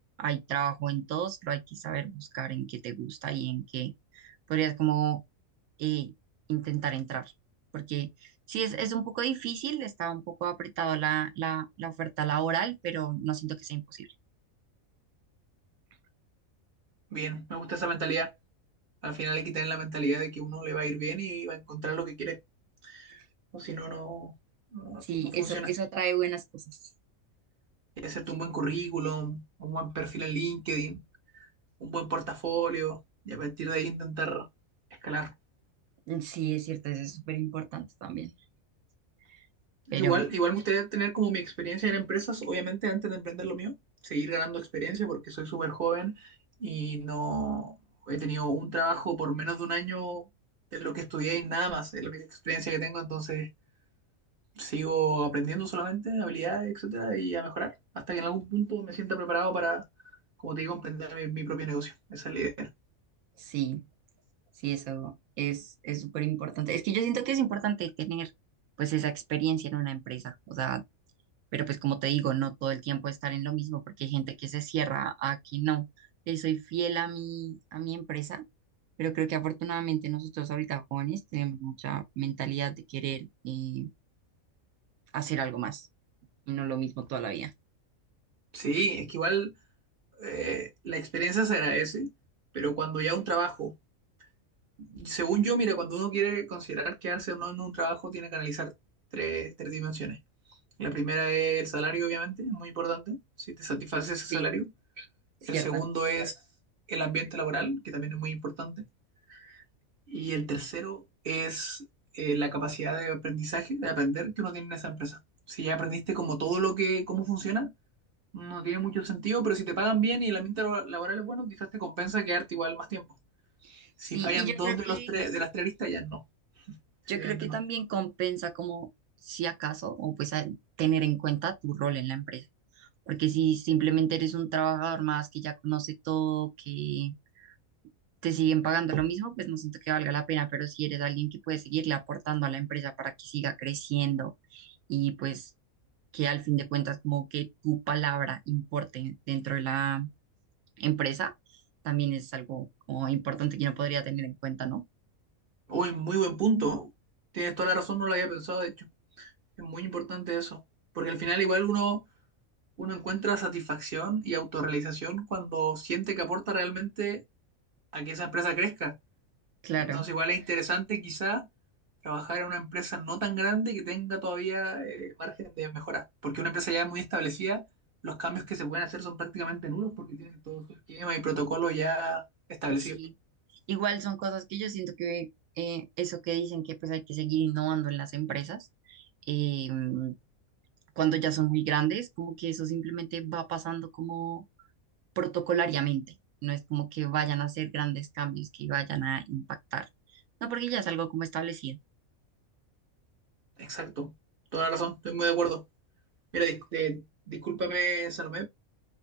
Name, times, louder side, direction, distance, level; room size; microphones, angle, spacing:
voice 1, 0.2-5.2 5.8-6.1 6.5-7.3 7.7-8.1 8.5-14.1 25.0-26.8 36.1-38.3 39.9-40.3 63.4-63.8 64.6-68.3 68.8-70.8 71.5-75.9 76.3-78.4 79.0-83.9 85.1-85.9 86.5-87.5 104.3-104.4 105.5-105.8 123.7-125.1 127.1-128.9 129.2-132.4 132.8-137.5 138.2-145.5 146.1-150.1 150.8-151.3 151.8-154.8 169.6-170.1 182.7-183.1 183.7-185.3 185.6-190.1 191.0-194.4 195.2-196.0 196.4-199.9 200.4-201.8, right 11 dB, 85° right, 1.1 m, -31 dB
voice 2, 17.1-18.3 19.0-22.4 22.8-23.2 23.5-24.3 24.7-25.7 28.0-31.0 31.8-33.0 33.3-34.5 35.0-35.3 39.9-43.7 44.0-46.3 46.6-47.7 48.1-50.3 50.7-53.5 54.6-59.8 60.4-62.7 88.5-89.5 90.2-92.1 92.5-93.7 94.9-98.7 99.1-100.2 100.8-103.2 103.6-104.6 105.0-105.1 105.4-106.3 106.9-108.7 109.3-109.6 110.1-111.8 112.1-115.2 115.5-117.7 118.3-123.0 123.7-126.2 127.1-127.6 155.7-156.9 157.3-158.9 159.2-159.3 159.6-160.6 160.9-162.0 162.8-167.2 167.9-168.9 169.8-171.5 172.0-177.6 178.0-183.0 203.6-204.1 204.5-205.6 206.3-208.4, right 4 dB, 50° right, 0.8 m, -31 dB
2.6 x 2.5 x 2.5 m
omnidirectional pair, 1.4 m